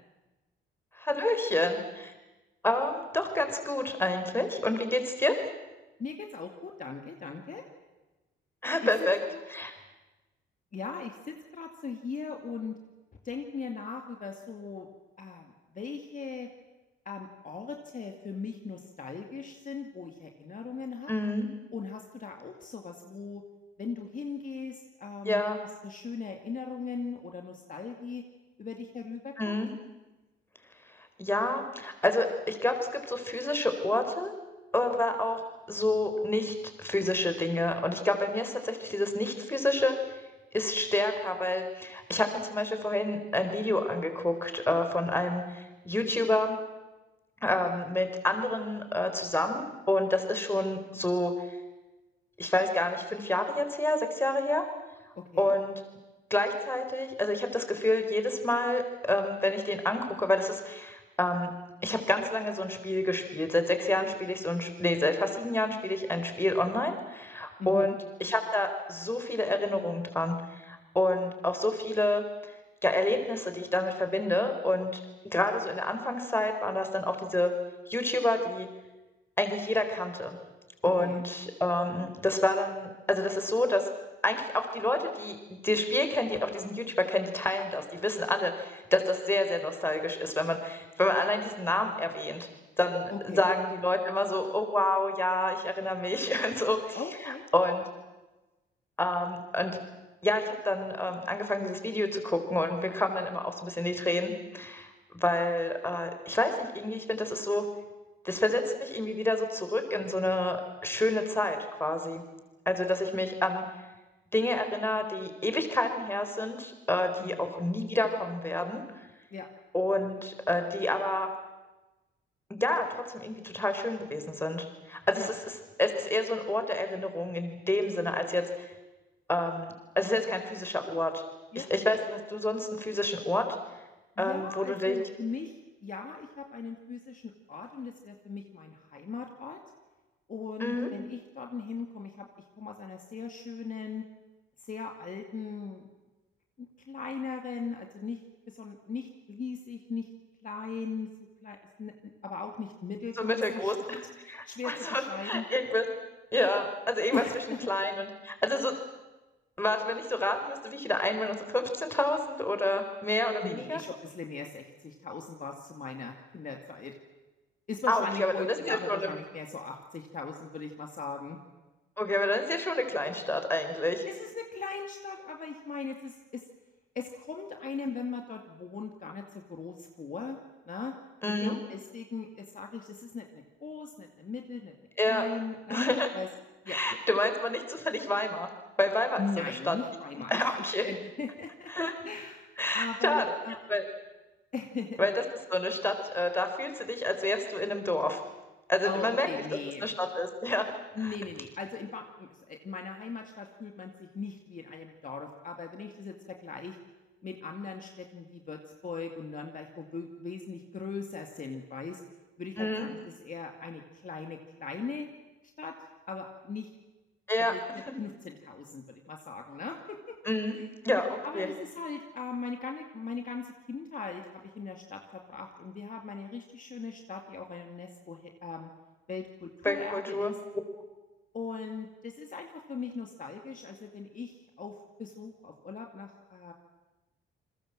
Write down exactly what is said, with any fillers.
Hallöchen. Ähm, doch ganz gut eigentlich. Und wie geht's dir? Mir geht's auch gut, danke, danke. Ich sitze Perfekt. grad ja, ich sitze grad so hier und denke mir nach über so, ähm, welche, ähm, Orte für mich nostalgisch sind, wo ich Erinnerungen habe. Mhm. Und hast du da auch so was, wo, wenn du hingehst, ähm, Ja. dass so schöne Erinnerungen oder Nostalgie über dich herüberkommt? Mhm. Ja, also ich glaube, es gibt so physische Orte, aber auch so nicht physische Dinge. Und ich glaube, bei mir ist tatsächlich dieses nicht physische ist stärker, weil ich habe mir zum Beispiel vorhin ein Video angeguckt, äh, von einem YouTuber, ähm, mit anderen, äh, zusammen. Und das ist schon so, ich weiß gar nicht, fünf Jahre jetzt her, sechs Jahre her. Okay. Und gleichzeitig, also, ich habe das Gefühl, jedes Mal, ähm, wenn ich den angucke, weil das ist ähm, ich habe ganz lange so 'n Spiel gespielt. Seit sechs Jahren spiele ich so 'n Sp ne, seit fast sieben Jahren spiele ich ein Spiel online Mhm. und ich habe da so viele Erinnerungen dran und auch so viele, ja, Erlebnisse, die ich damit verbinde. Und grade so in der Anfangszeit waren das dann auch diese YouTuber, die eigentlich jeder kannte. Okay. Und, ähm, das war dann also, das ist so, dass eigentlich auch die Leute, die das Spiel kennen, die auch diesen YouTuber kennen, die teilen das. Die wissen alle, dass das sehr, sehr nostalgisch ist. Wenn man wenn man allein diesen Namen erwähnt, dann Okay. sagen die Leute immer so: „Oh wow, ja, ich erinnere mich“ und so. Okay. Und ähm, und ja, ich habe dann, ähm, angefangen, dieses Video zu gucken und mir kamen dann immer auch so 'n bisschen die Tränen, weil, äh, ich weiß nicht, irgendwie, ich finde, das ist so das versetzt mich irgendwie wieder so zurück in so 'ne schöne Zeit quasi. Also, dass ich mich an Dinge erinnere, die Ewigkeiten her sind, äh, die auch Mhm. nie wiederkommen werden Ja. und, äh, die aber ja, trotzdem irgendwie total schön gewesen sind. Also, es Ja. ist es es ist eher so 'n Ort der Erinnerung in dem Sinne als jetzt ähm, es ist jetzt kein physischer Ort. Ich Ja. ich weiß nicht, hast du sonst 'n physischen Ort, ähm, Ja, wo du dich also für mich ja, ich habe einen physischen Ort und das wäre für mich mein Heimatort. Und Mhm. wenn ich dorthin hinkomme ich habe ich komme aus einer sehr schönen, sehr alten, kleineren, also nicht beson nicht riesig, nicht klein, so klei ist 'ne aber auch nicht So mittelgroße mittelgroß. Stadt, schwer zu Also, beschreiben. irgendwas ja, also irgendwas zwischen klein und also so warte, wenn ich so raten müsste, wie viele Einwohner, so fünfzehntausend oder mehr oder Ne, weniger? schon bisschen mehr, sechzigtausend war's zu meiner Kinderzeit. Ist Ah, okay, wahrscheinlich aber dann ist ja heutzutage schon 'ne wahrscheinlich mehr so achtzigtausend, würde ich mal sagen. Okay, aber dann ist ja schon 'ne Kleinstadt eigentlich. Es ist 'ne Kleinstadt, aber ich meine, es ist es es kommt einem, wenn man dort wohnt, gar nicht so groß vor, ne? Ich Mhm. glaube, deswegen, äh, sage ich, das ist nicht nicht groß, nicht nicht mittel, nicht nicht Ja. klein, ne? Aber es ja, ja. Du meinst aber nicht zufällig Weimar? Weil Weimar ist so 'ne Nein, Stadt, nicht die Weimar, ah, okay. nein. Aber, Schade, äh weil weil das ist so 'ne Stadt, äh, da fühlst du dich, als wärst du in 'nem Dorf. Also, d man merkt Okay, nicht, dass es ne. 'ne Stadt ist, ja. Ne, ne, ne. Also, in Ba hm, s äh, in meiner Heimatstadt fühlt man sich nicht wie in einem Dorf. Aber wenn ich das jetzt vergleiche mit anderen Städten wie Würzburg und Nürnberg, wo we wesentlich größer sind, weißt, würde ich halt Mhm. sagen, es ist eher eine kleine, kleine Stadt, aber nicht also, Ja. jetzt nicht fünfzehntausend, würde ich mal sagen, ne? Mhm. Ja, Aber okay. das ist halt, äh, meine gane meine ganze Kindheit habe ich in der Stadt verbracht und wir haben eine richtig schöne Stadt, die auch ein UNESCO he ähm, Weltkulturerbe Weltkultur. ist. Und das ist einfach für mich nostalgisch. Also, wenn ich auf Besuch, auf Urlaub nach, äh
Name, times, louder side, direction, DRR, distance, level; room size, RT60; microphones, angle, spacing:
voice 1, 1.0-2.1 2.6-5.4 8.6-9.2 9.5-9.7 21.1-21.5 25.3-25.6 29.4-29.7 31.2-34.4 34.7-35.4 35.7-40.0 40.5-46.6 47.4-51.6 52.4-54.7 55.4-55.8 56.3-61.5 61.8-72.5 72.8-77.5 77.9-78.7 79.4-80.4 80.8-83.9 84.2-92.5 92.8-97.9 99.0-99.8 100.2-107.6 108.2-112.2 112.7-113.6 114.3-118.8 119.7-121.3 122.5-125.4 125.8-128.7 129.3-131.2 131.5-133.5 134.2-135.0 140.6-140.9 153.2-153.7 154.6-155.9 156.3-157.2 157.7-158.7 159.6-163.8 167.9-168.3 168.6-169.1 172.0-174.0 181.2-181.6 185.0-185.3 185.7-186.1 186.7-188.5 188.8-189.8 190.3-190.9 191.7-191.9 192.6-193.2 193.7-193.8 195.0-195.1 195.5-198.2 198.7-199.3 199.8-200.7 201.0-201.2 212.6-212.9 217.3-217.8 220.3-220.6 220.8-221.5 229.6-230.3, left 1 dB, 10° left, 7 dB, 4.2 m, -29 dB
voice 2, 6.0-7.6 8.8-8.9 9.3-9.4 10.7-12.8 13.2-14.9 15.2-16.5 17.1-21.1 21.7-23.4 23.8-25.4 25.8-28.3 28.6-29.6 55.2-55.5 67.6-68.0 81.0-81.2 93.1-93.5 96.9-97.5 117.2-117.4 119.3-119.5 125.2-125.3 131.5-131.7 134.2-139.6 140.3-142.3 142.6-144.0 144.7-145.9 146.6-148.2 148.5-150.1 150.4-151.1 151.4-153.7 154.2-155.4 157.1-157.6 163.4-167.0 167.7-171.4 174.1-176.4 176.9-180.4 180.7-180.9 181.3-184.7 185.1-186.3 186.6-186.8 189.2-190.4 190.8-191.7 192.0-193.6 194.5-195.1 198.8-199.9 200.9-206.8 207.2-212.0 212.4-215.1 215.6-215.8 216.1-216.7 217.4-220.2 220.5-220.7 221.2-228.7 229.1-230.4 231.3-236.5, left 5 dB, 40° left, 4 dB, 2.3 m, -39 dB
29.0 x 21.0 x 7.7 m, 1.1 s
cardioid pair, 90°, 20 cm